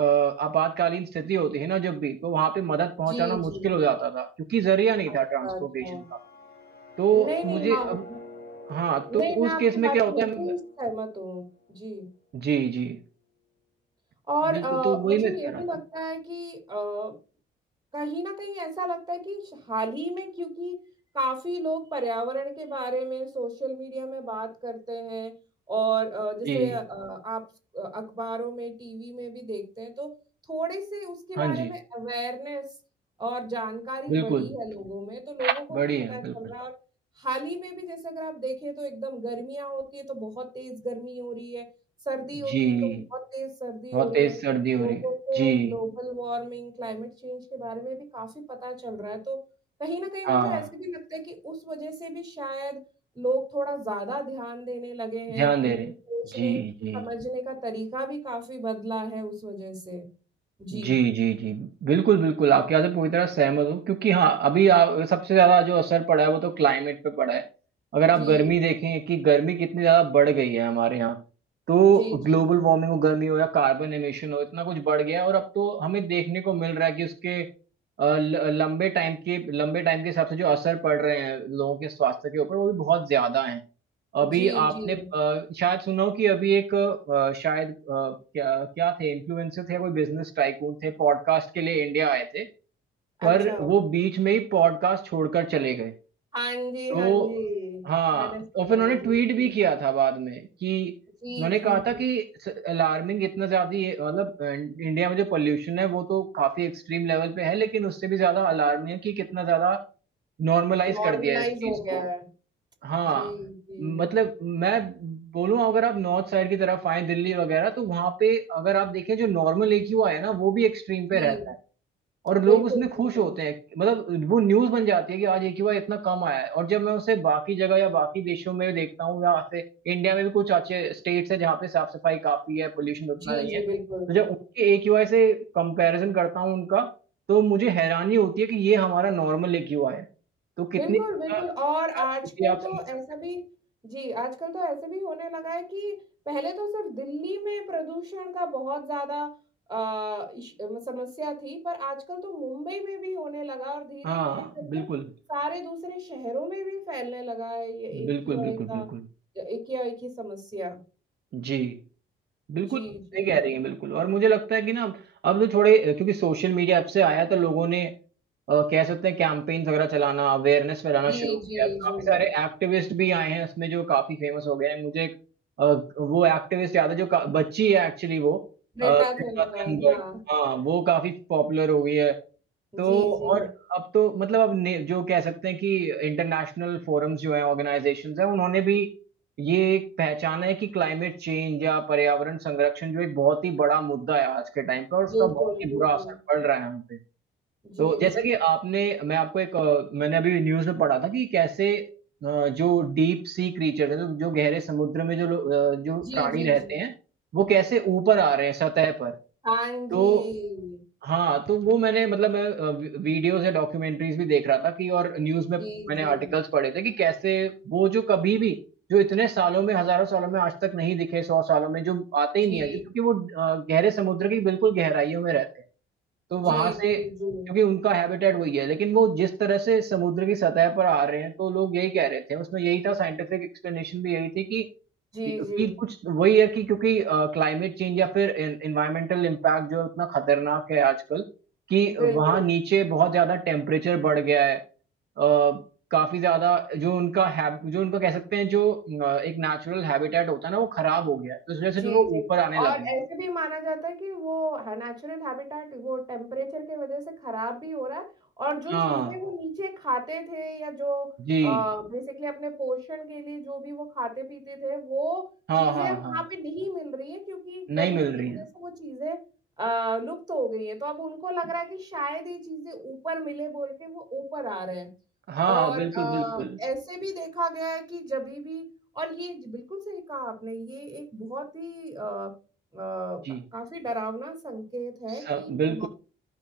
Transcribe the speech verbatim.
अ, आपातकालीन स्थिति होती है ना जब भी, तो वहाँ पे मदद पहुँचाना जी, मुश्किल हो जी। जाता था क्योंकि ज़रिया नहीं था अच्छा, ट्रांसपोर्टेशन अच्छा। का। तो नहीं, नहीं, मुझे हाँ। अब हाँ, तो नहीं, मैं उस केस आपकी में क्या बात से होता है बिल्कुल म सहमत हूँ। जी। जी, जी। और बिल्कुल, तो अ, वही मुझे मैं ये कह रहा भी था। लगता है कि अ, कहीं न कहीं ऐसा लगता है कि श हाल ही में क्योंकि काफ़ी लोग पर्यावरण के बारे में सोशल मीडिया में बात करते हैं और अ, जैसे अ, जी। आप अ, अखबारों में, टीवी में भी देखते हैं, तो थोड़े-से उसके हाँ बारे में जी। अवेयरनेस और जानकारी बढ़ी बिल्कुल। है लोगों में, तो लोगों को बढ़िया, पता चल बिल्कुल। रहा है और हाल ही में भी जैसे अगर आप देखें तो एकदम गर्मियाँ होती हैं, तो बहुत तेज़ गर्मी हो रही है, सर्दी होती है, तो जी। बहुत तेज़ सर्दी हो बहुत रही है। तेज़ सर्दी हो रही लोगों है। को जी। ग्लोबल वार्मिंग, क्लाइमेट चेंज के बारे में भी काफ़ी पता चल रहा है, तो कहीं न कहीं मुझे हाँ। ऐसे भी लगता है कि उस वजह से भी शायद लोग थोड़ा ज़्यादा ध्यान देने लगे हैं, ध्यान दे रहे उनके हैं। जी, जी। सोचने-समझने का तरीका भी काफ़ी बदला है उस वजह से। जी। जी, जी, जी। बिल्कुल, बिल्कुल, आपकी बात से पूरी तरह सहमत हूँ क्योंकि हाँ, अभी अ, सबसे ज़्यादा जो असर पड़ा है, वो तो क्लाइमेट पे पड़ा है। अगर आप जी। गर्मी देखें कि गर्मी कितनी ज़्यादा बढ़ गई है हमारे यहाँ, जी, तो जी। ग्लोबल वार्मिंग हो, गर्मी हो या कार्बन एमिशन हो, इतना कुछ बढ़ गया है और अब तो हमें देखने को मिल रहा है कि उसके अ, ल लंबे टाइम के लंबे टाइम के हिसाब से जो असर पड़ रहे हैं लोगों के स्वास्थ्य के ऊपर, वो भी बहुत ज़्यादा हैं। अभी जी, आपने जी। अ, शायद सुना हो कि अभी एक अ, शायद अ, क्या क्या थे इन्फ्लुएंसर थे, कोई बिज़नेस टाइकून थे, पॉडकास्ट के लिए इंडिया आए थे, पर अच्छा। वो बीच में ही पॉडकास्ट छोड़कर चले गए। हाँ जी, हाँ तो जी। मैंने हाँ, और फिर सुना है, उन्होंने जी, ट्वीट भी जी। किया था बाद में कि जी, उन्होंने कहा था जी। कि स अलार्मिंग इतना ज़्यादा ये मतलब अ, इंडिया में जो पॉल्यूशन है, वो तो काफ़ी एक्सट्रीम लेवल पे है, लेकिन उससे भी ज़्यादा अलार्मिंग है कि कितना ज़्यादा नॉर्मलाइज़ कर दिया है इस नॉर्मलाइज़ हो चीज़ गया को। है। हाँ, जी, जी। मतलब मैं बोलूँ अगर आप नॉर्थ साइड की तरफ आएँ, दिल्ली वगैरह, तो वहाँ पे अगर आप देखें जो नॉर्मल एक्यू है ना, वो भी एक्सट्रीम पे जी। रहता है और लोग बिल्कुल, उसमें खुश बिल्कुल। होते हैं। मतलब वो न्यूज़ बन जाती है कि आज एक्यूआई इतना कम आया है और जब मैं उसे बाकी जगह या बाकी देशों में देखता हूँ, यहाँ पे इंडिया में भी कुछ अच्छे स्टेट्स हैं, जहाँ पे साफ-सफाई काफ़ी है, पॉल्यूशन उतना जी, नहीं है। जी, बिल्कुल। तो जब उनके एक्यूआई से कंपैरिज़न करता हूँ उनका, तो मुझे हैरानी होती है कि ये हमारा नॉर्मल एक्यूआई है। तो कितनी बिल्कुल, ज़्यादा बिल्कुल और ज़्यादा स्थिति आजकल आप तो समझ सकते ऐसा हैं। भी जी, आजकल तो ऐसे भी होने लगा है कि पहले तो सिर्फ़ दिल्ली में प्रदूषण का बहुत ज़्यादा अ, इश समस्या थी, पर आजकल तो मुंबई में भी होने लगा और धीरे-धीरे हाँ, करके बिल्कुल। सारे दूसरे शहरों में भी फैलने लगा है ये बिल्कुल, एक्यूआई बिल्कुल, का बिल्कुल। अ, एक्यूआई की समस्या। जी। बिल्कुल, जी, सही कह जी। रही हैं बिल्कुल और मुझे लगता है कि ना अब तो थोड़े क्योंकि सोशल मीडिया जब से आया है तो लोगों ने अ, कह सकते हैं कैम्पेन्स वगैरह चलाना, अवेयरनेस फैलाना जी, शुरू किया है। जी, काफ़ी जी। सारे एक्टिविस्ट भी आए हैं उसमें जो काफ़ी फ़ेमस हो गए हैं। मुझे एक अ, वो एक्टिविस्ट याद है जो का बच्ची है एक्चुअली वो अ, ग्रेटा ग्रेटा थनबर्ग, थनबर्ग हाँ। हाँ, वो काफ़ी पॉपुलर हो गई है। तो जी, और जी। अब तो मतलब अब ने जो कह सकते हैं कि इंटरनेशनल फोरम्स जो हैं, ऑर्गनाइज़ेशंस हैं, उन्होंने भी ये पहचाना है कि क्लाइमेट चेंज या पर्यावरण संरक्षण जो एक बहुत ही बड़ा मुद्दा है आज के टाइम पे और उसका बहुत बिल्कुल, ही बुरा असर बिल्कुल। पड़ रहा है हम पे। तो जी, जैसे कि जी। आपने मैं आपको एक मैंने अभी न्यूज़ में पढ़ा था कि कैसे अ, जो डीप सी क्रीचर है, जो जो गहरे समुद्र में जो लो अ, जो जी, प्राणी जी, रहते जी। हैं, वो कैसे ऊपर आ रहे हैं सतह पर। हाँ तो जी। हाँ, तो वो मैंने मतलब मैं अ, वी वीडियोज़ या डॉक्यूमेंटरीज़ भी देख रहा था कि और न्यूज़ में जी, मैंने जी। आर्टिकल्स पढ़े थे कि कैसे वो जो कभी भी जो इतने सालों में, हज़ारों सालों में आज तक नहीं दिखे, सौ सालों में जो आते ही नहीं है जी। क्योंकि वो अ, गहरे समुद्र की बिल्कुल गहराइयों में रहते हैं। तो वहाँ जी, से जी, जी। क्योंकि उनका हैबिटेट वही है, लेकिन वो जिस तरह से समुद्र की सतह पर आ रहे हैं, तो लोग यही कह रहे थे, उसमें यही था साइंटिफिक एक्सप्लेनेशन भी यही थी कि जी, कि जी। कुछ वही है कि क्योंकि अ, क्लाइमेट चेंज या फिर एन एनवायरमेंटल इम्पैक्ट जो है उतना खतरनाक है आजकल, कि वहाँ बिल्कुल। नीचे बहुत ज़्यादा टेम्परेचर बढ़ गया है। अ, काफ़ी ज़्यादा जो उनका हैब जो उनका कह सकते हैं जो अ, एक नेचुरल हैबिटेट होता है ना, वो खराब हो गया है। तो इस वजह से फिर वो जी, जी। ऊपर आने और लगे हैं। ऐसे भी माना जाता है कि वो ह नेचुरल हैबिटेट वो टेम्परेचर की वज़ह से खराब भी हो रहा है और जो चीज़ें हाँ। वो नीचे खाते थे या जो अ, जी। बेसिकली अपने पोषण के लिए जो भी वो खाते-पीते थे, वो हाँ, चीज़ें हाँ, अब वहाँ हाँ। पे नहीं मिल रही हैं क्योंकि नहीं गर्मी मिल की रही वज़ह हैं। से वो चीज़ें अ, लुप्त हो गई हैं। तो अब उनको लग रहा है कि शायद ये चीज़ें ऊपर मिले बोल के वो ऊपर आ रहे हैं। हाँ, और बिल्कुल, अ, बिल्कुल। ऐसे भी देखा गया है कि जभी भी और ये ज बिल्कुल सही कहा आपने, ये एक बहुत ही अ अ, जी। काफ़ी डरावना संकेत है स कि वहाँ बिल्कुल।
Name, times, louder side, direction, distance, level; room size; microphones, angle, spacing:
voice 1, 0.0-5.8 6.1-6.2 7.0-8.0 8.7-10.5 12.3-13.0 14.5-15.8 26.4-26.7 31.4-31.7 34.1-34.5 35.4-36.3 42.5-43.0 43.9-45.0 45.3-45.7 50.2-50.7 55.4-55.9 56.3-57.0 60.7-67.5 67.9-71.2 71.7-77.5 78.0-83.6 84.1-92.5 93.2-95.9 96.9-97.3 97.8-100.9 101.4-109.8 110.4-112.1 112.8-113.3 113.8-121.6 122.2-133.6 134.1-136.9 137.3-140.0 140.6-141.0 141.3-141.4 141.9-142.1 142.4-142.8 154.0-155.1 157.9-159.0 161.3-161.8 162.5-162.8 163.1-167.9 168.5-175.1 175.6-178.4 178.8-179.0 179.4-180.0 180.3-182.2 182.8-188.9 189.4-197.0 197.8-201.9 202.2-206.9 207.3-209.1 209.9-210.3 211.0-218.6 218.9-225.6 226.3-227.0 227.5-234.7 235.2-241.2 241.7-244.6 245.2-245.6 245.9-252.7 258.7-259.1 261.3-261.6 265.5-266.1 267.7-268.4 275.3-276.6 283.2-283.4 285.1-285.9, right 8 dB, 55° right, 1.1 m, -24 dB
voice 2, 3.1-3.7 5.1-6.1 7.1-8.2 9.1-12.1 14.3-17.1 17.9-20.8 21.1-25.4 25.7-27.5 27.7-30.1 30.5-32.7 33.2-36.8 37.2-41.7 42.1-44.4 44.8-49.4 49.8-52.8 53.1-56.6 56.9-60.1 60.6-61.0 68.1-68.6 71.9-72.7 84.2-85.1 93.2-93.7 96.3-97.8 98.1-99.5 101.2-102.0 110.8-112.3 113.0-114.1 121.1-121.5 122.4-122.9 123.1-123.3 133.1-134.1 140.7-143.4 143.8-146.0 146.3-149.3 149.7-154.8 155.3-158.9 159.4-160.8 162.6-163.3 171.0-172.2 178.7-180.2 182.7-183.5 195.0-196.1 197.6-198.2 206.0-206.8 209.4-210.8 215.5-216.3 222.5-222.8 226.4-227.5 235.1-235.7 241.9-242.5 251.8-252.2 252.5-258.1 258.4-261.1 261.4-265.3 265.6-269.2 269.6-274.9 275.4-278.6 278.9-282.3 282.7-285.9, right 1 dB, 20° right, 4.0 m, -32 dB
sound 1, 5.8-11.8, left 1 dB, 50° left, 3.1 m, -46 dB
15.0 x 6.0 x 2.8 m
cardioid pair, 90°, 20 cm